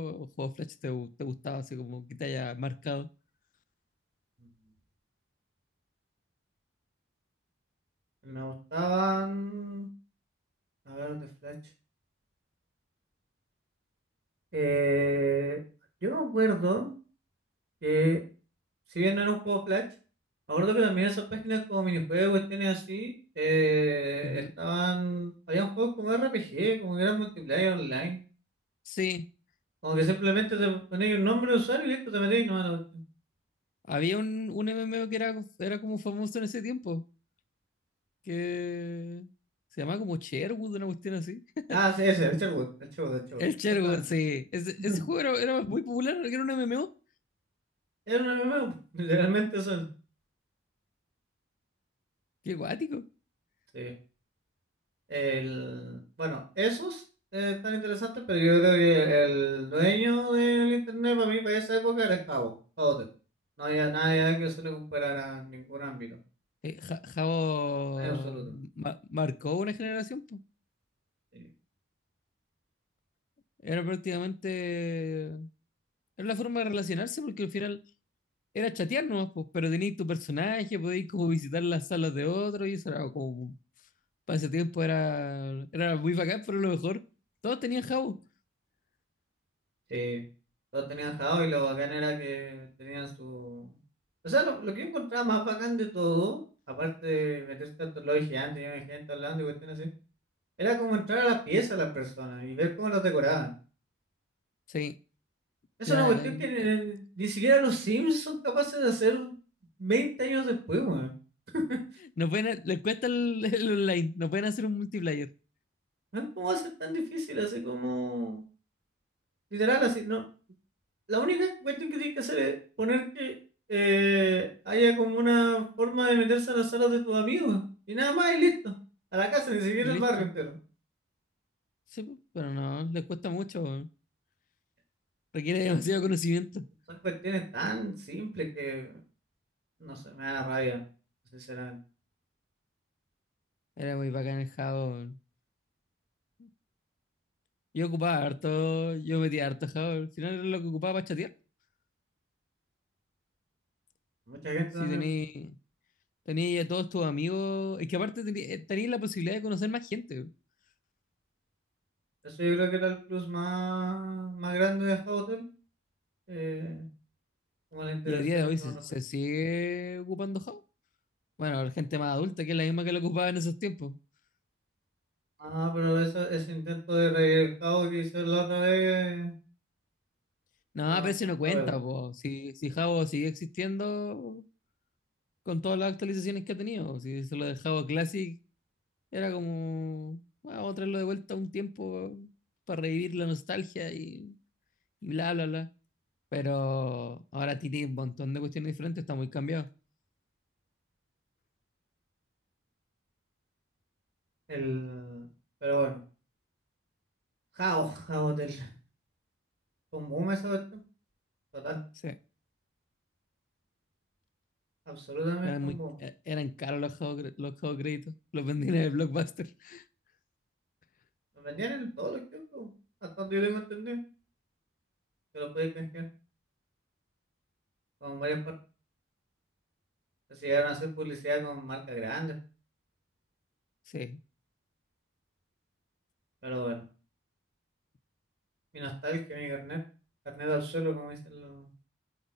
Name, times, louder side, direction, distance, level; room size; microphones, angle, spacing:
voice 1, 0.0-3.1 24.2-24.5 28.9-29.3 33.9-37.0 38.3-39.3 39.8-41.8 43.4-46.9 52.5-53.0 66.6-70.4 73.6-75.5 76.2-77.8 78.5-83.5 84.3-87.0 87.4-88.2 104.7-105.0 105.9-106.5 112.2-115.3 129.8-130.3 131.9-133.9 135.3-136.6 143.8-145.2 146.4-146.5 147.7-151.3 154.8-155.6 156.3-160.3 168.1-170.6 171.4-174.0 180.7-184.4 185.5-188.4 189.1-192.3 192.7-194.4 195.0-195.7 196.3-199.7 212.0-212.1 215.4-219.8 233.9-234.2, left 4 dB, 45° left, 0.3 m, -32 dB
voice 2, 8.2-9.9 10.9-11.5 14.5-15.6 16.0-16.9 17.8-18.2 18.9-19.8 20.5-28.2 29.8-32.8 41.7-42.7 43.0-43.4 43.8-44.0 44.8-45.0 48.1-49.9 53.7-53.9 55.1-57.0 57.3-63.0 63.6-66.2 68.0-68.6 71.3-71.4 89.9-90.2 90.7-93.7 94.2-96.4 96.7-99.9 100.6-103.5 105.8-109.3 109.8-111.1 111.7-111.8 116.1-118.4 119.5-120.2 121.1-123.3 123.7-128.7 129.1-130.6 136.9-139.0 139.8-140.8 141.3-141.8 154.3-155.0 162.2-165.4 166.3-166.9 167.7-168.7 175.4-179.3 180.8-181.1 181.5-181.8 204.5-205.3 205.6-206.0 207.6-208.7 209.9-210.8 211.5-211.8 214.9-216.0 221.4-222.7 223.0-224.0 225.3-226.0 228.0-228.5 230.4-232.3 236.4-236.8 238.7-239.8 240.3-241.7, right 2 dB, 55° right, 1.1 m, -29 dB
5.0 x 4.2 x 4.9 m
head